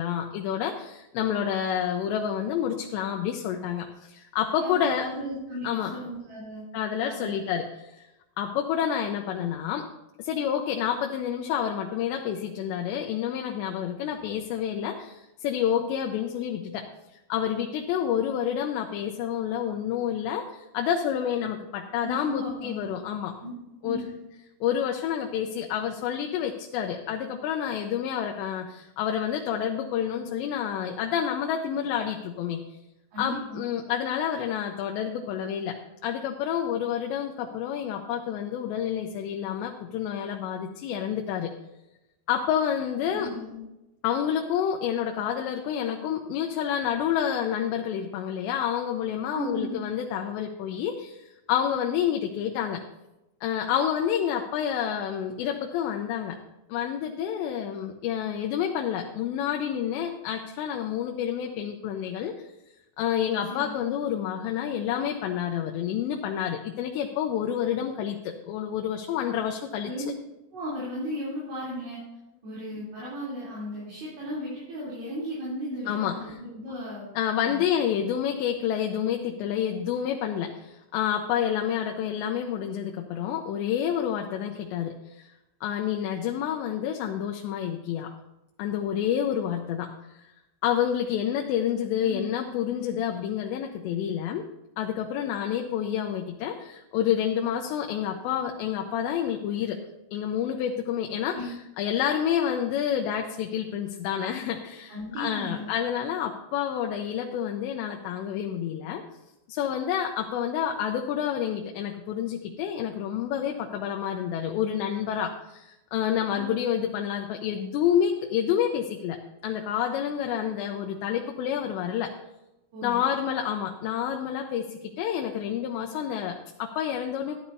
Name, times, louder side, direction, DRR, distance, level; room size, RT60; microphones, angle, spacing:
voice 1, 0.0-5.1 5.6-5.9 6.7-8.1 8.4-9.9 10.2-16.9 17.3-23.3 23.8-24.0 24.6-32.6 33.2-41.5 42.3-43.3 44.0-52.8 53.4-56.4 56.7-62.3 63.0-69.9 75.9-76.4 77.2-85.3 85.6-88.1 88.6-89.9 90.2-90.3 90.6-94.4 94.8-99.8 100.1-109.0 109.5-122.1 122.8-127.3, left 9 dB, 90° left, 2 dB, 3.0 m, -29 dB
voice 2, 4.6-6.6 7.0-7.3 22.0-22.9 23.4-23.5 23.8-24.2 33.1-33.7 43.0-43.6 49.3-49.8 63.5-63.8 69.8-70.1 70.5-72.0 72.4-77.1 77.4-77.6 92.0-92.2 101.3-101.5 104.9-105.7 116.3-116.5 122.7-123.0, equal, 50° right, -8 dB, 4.7 m, -35 dB
14.5 x 11.0 x 2.7 m, 0.95 s
omnidirectional pair, 4.9 m